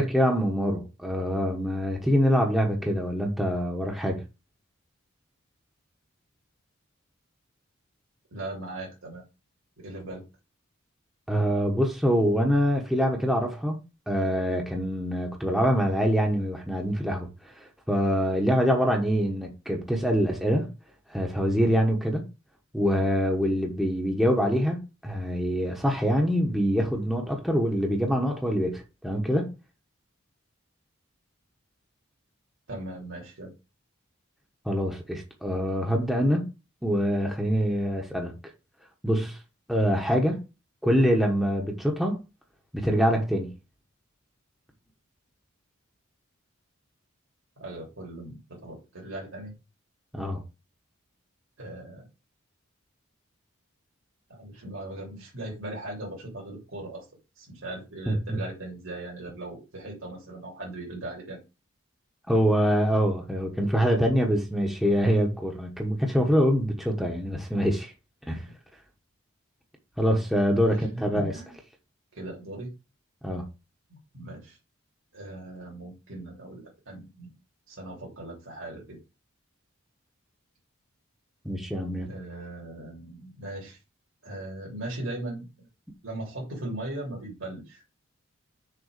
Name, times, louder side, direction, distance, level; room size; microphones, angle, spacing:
voice 1, 0.0-4.2 11.3-13.8 14.1-20.7 21.1-22.2 22.7-29.5 34.6-36.5 36.8-38.3 39.0-39.4 39.7-40.4 40.8-42.2 42.7-43.5 50.1-50.4 58.1-58.4 62.3-67.9 68.3-68.4 70.0-71.3 73.2-73.5 81.4-82.1, equal, ahead, 1.1 m, -25 dB
voice 2, 8.3-9.2 9.8-10.2 32.7-33.5 47.6-49.5 51.6-52.1 54.3-57.0 57.4-61.4 70.5-71.6 72.1-72.7 73.9-74.6 75.1-77.3 77.7-79.0 82.1-83.8 84.2-85.7 86.0-87.8, right 1 dB, 70° right, 3.1 m, -38 dB
6.6 x 4.1 x 6.5 m
head